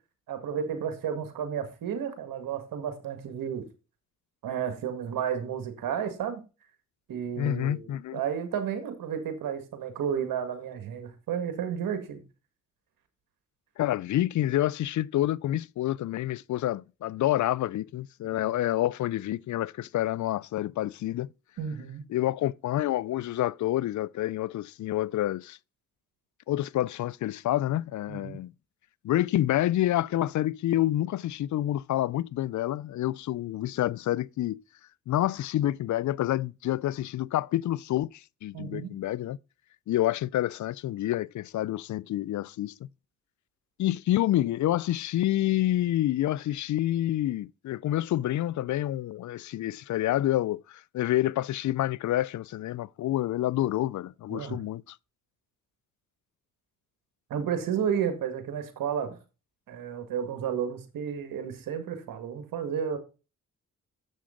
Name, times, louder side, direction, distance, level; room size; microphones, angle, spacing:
voice 1, 0.3-3.6 4.4-6.4 7.1-7.9 8.1-12.2 18.2-18.4 21.6-22.0 28.1-28.4 38.5-38.9 54.3-54.6 57.3-59.2 59.7-63.0, right 8 dB, 80° right, 1.7 m, -32 dB
voice 2, 7.4-8.2 13.8-21.3 22.1-25.6 26.5-28.5 29.0-34.6 35.1-39.4 39.9-42.9 43.8-55.0, left 14 dB, 60° left, 0.4 m, -28 dB
7.2 x 6.4 x 3.7 m
supercardioid pair, 55°, 33 cm